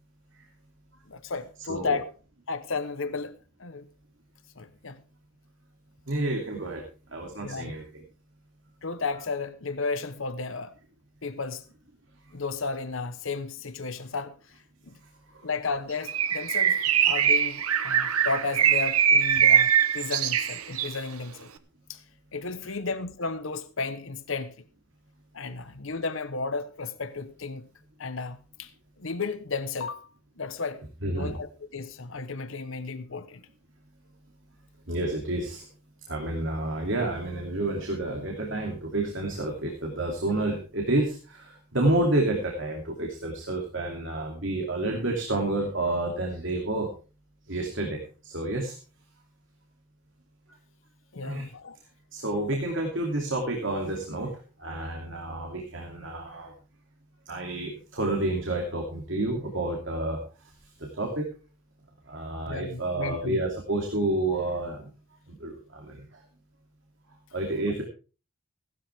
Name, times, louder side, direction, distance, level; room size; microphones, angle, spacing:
voice 1, 1.1-2.1 2.5-3.9 4.6-5.0 7.4-7.7 8.8-10.7 11.2-11.6 12.3-14.3 14.9-15.0 15.4-21.5 21.9-22.0 22.3-24.5 25.3-27.7 28.0-28.7 29.0-30.1 30.4-30.8 31.1-33.4 51.1-51.8 62.5-63.4, left 4 dB, 65° left, 0.9 m, -33 dB
voice 2, 6.1-6.8 7.1-8.0 15.3-15.5 22.6-22.7 31.0-31.4 34.9-35.6 36.1-46.9 47.5-48.8 51.2-51.5 52.1-56.5 57.3-60.5 60.8-61.3 62.1-64.9 65.3-66.2 67.3-67.8, right 2 dB, 55° right, 2.7 m, -29 dB
Bird, 16.1-21.0, right 8 dB, 85° right, 1.0 m, -22 dB
16.0 x 12.0 x 3.5 m
head